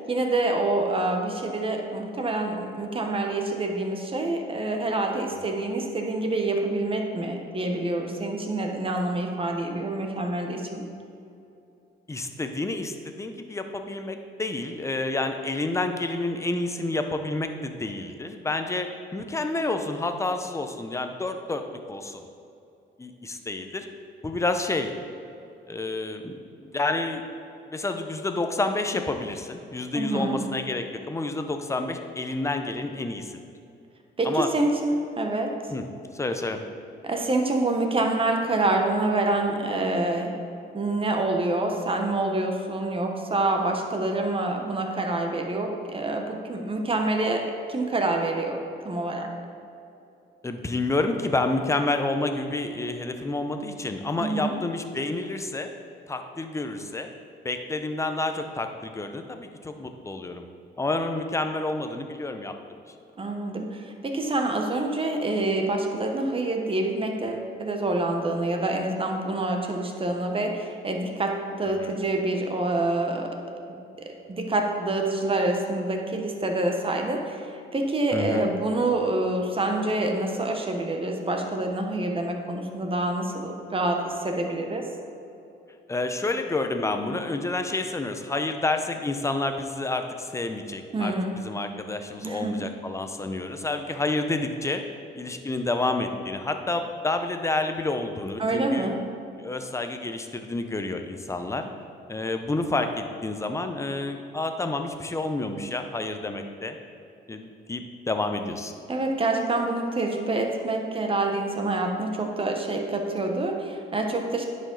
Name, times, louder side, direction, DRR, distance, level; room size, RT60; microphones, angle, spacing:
voice 1, 0.0-10.9 29.9-30.4 34.2-35.5 37.0-40.3 40.7-49.3 54.2-54.6 63.2-73.3 73.7-84.9 90.9-91.3 92.2-92.7 98.4-99.0 108.9-114.5, right 2 dB, 25° right, 3 dB, 1.0 m, -27 dB
voice 2, 12.1-22.2 23.0-23.9 24.2-24.9 25.7-26.4 26.6-27.2 27.7-33.4 34.2-34.5 35.7-35.8 36.1-36.6 50.4-55.7 56.1-57.1 57.4-60.4 60.8-62.5 71.8-71.9 78.1-78.5 85.9-94.8 95.2-98.9 99.4-101.7 102.1-106.8 107.3-108.7, left 2 dB, 15° left, 6 dB, 0.6 m, -29 dB
9.8 x 5.1 x 3.9 m, 2.7 s
cardioid pair, 90°, 20 cm